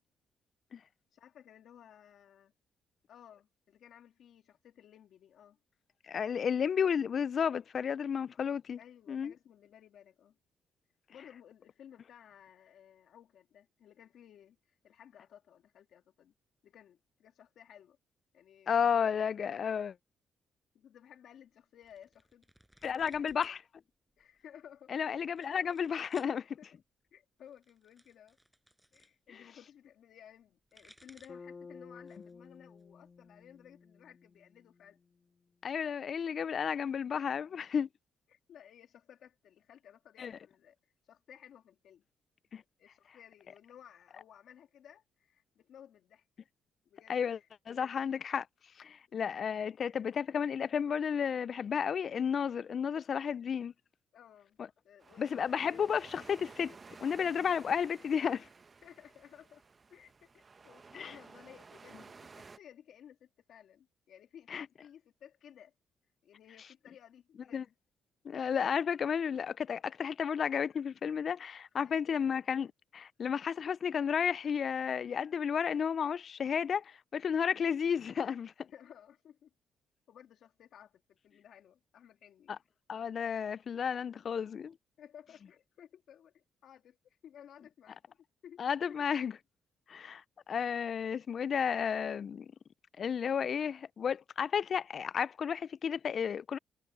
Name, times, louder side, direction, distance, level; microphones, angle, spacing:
voice 1, 1.1-2.5 3.1-5.6 8.8-10.4 11.1-16.3 16.6-18.0 18.3-18.8 20.7-22.4 22.7-23.6 24.2-25.3 26.6-26.8 27.1-28.4 28.9-35.0 38.3-40.8 41.1-42.0 42.8-46.3 46.9-47.5 54.1-54.6 54.8-55.7 58.4-58.5 58.8-59.6 59.9-65.7 66.2-67.7 71.8-72.2 77.5-77.7 78.6-79.5 80.1-82.5 84.2-84.3 85.0-88.2 88.4-88.7, left 9 dB, 70° left, 2.3 m, -57 dB
voice 2, 6.1-8.8 9.1-9.3 18.7-19.9 22.8-23.6 24.9-26.6 35.6-37.9 40.2-40.4 42.5-42.6 47.1-47.4 47.7-48.5 48.8-53.7 55.2-56.8 57.0-58.5 60.9-61.1 64.5-64.7 67.5-67.6 68.2-78.5 82.5-82.6 82.9-84.7 88.6-89.4 89.9-90.2 90.5-92.5 93.0-96.6, left 7 dB, 50° left, 0.3 m, -32 dB
sound 1, 21.8-23.6 23.9-24.5 25.2-26.4 27.4-29.1 30.4-31.5 32.0-32.4 32.8-33.8, right 1 dB, 5° right, 7.1 m, -63 dB
Bass guitar, 31.3-35.4, left 4 dB, 35° left, 2.2 m, -53 dB
sound 2, 55.0-62.6, right 4 dB, 35° right, 1.0 m, -54 dB
cardioid pair, 90°, 0 cm